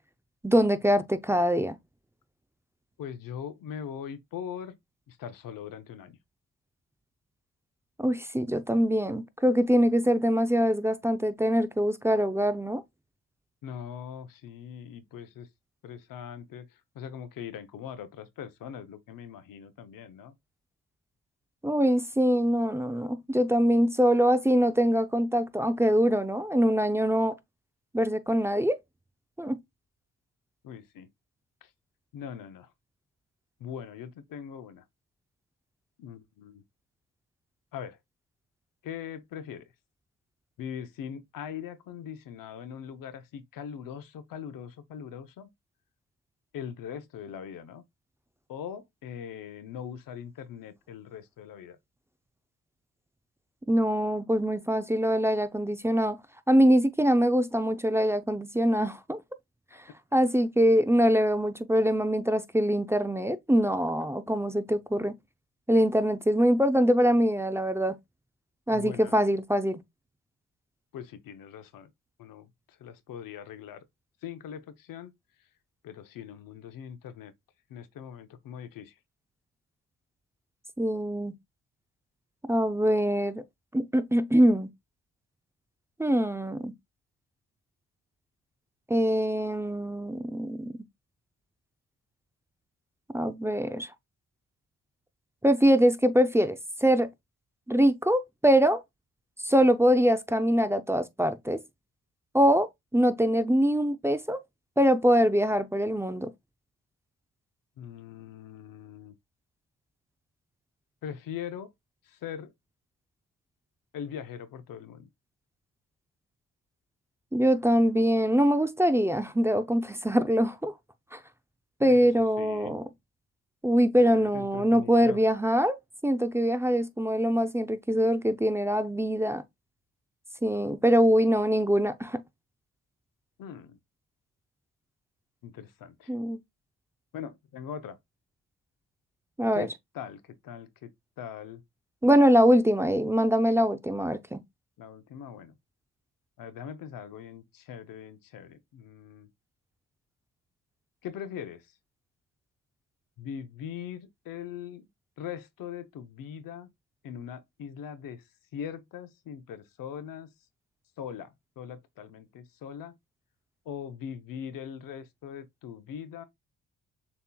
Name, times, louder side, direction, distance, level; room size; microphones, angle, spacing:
voice 1, 0.4-1.8 8.0-12.8 21.6-27.4 27.9-28.8 29.4-29.6 53.7-56.2 56.5-59.2 60.1-65.1 65.7-68.0 68.7-69.8 80.8-81.3 82.5-83.4 83.7-84.7 86.0-86.7 88.9-90.8 93.1-93.9 95.4-97.1 97.7-98.8 99.4-101.6 102.3-104.4 104.8-106.3 117.3-120.7 121.1-121.2 121.8-122.8 123.6-125.8 126.0-129.4 130.4-132.2 136.1-136.4 139.4-139.7 142.0-144.4, equal, 10° right, 0.4 m, -23 dB
voice 2, 3.0-4.8 5.1-6.2 13.6-15.5 15.8-20.3 30.6-31.1 31.6-31.7 32.1-32.7 33.6-34.8 36.0-36.6 37.7-38.0 38.8-39.7 40.6-45.5 46.5-47.8 48.5-51.8 59.7-59.8 68.7-69.2 70.9-71.9 72.2-73.8 74.2-75.1 75.8-77.3 77.7-78.9 107.8-109.2 111.0-111.7 112.0-112.5 113.9-115.1 121.8-122.1 122.4-122.7 124.0-125.2 133.4-133.8 135.4-136.1 137.1-138.0 139.5-140.9 141.2-141.6 144.8-145.5 146.4-149.3 151.0-151.6 153.2-154.9 155.2-156.7 157.0-158.2 158.5-160.3 161.0-162.9 163.7-166.2, left 8 dB, 85° left, 0.7 m, -41 dB
6.9 x 3.0 x 2.2 m
cardioid pair, 95°, 33 cm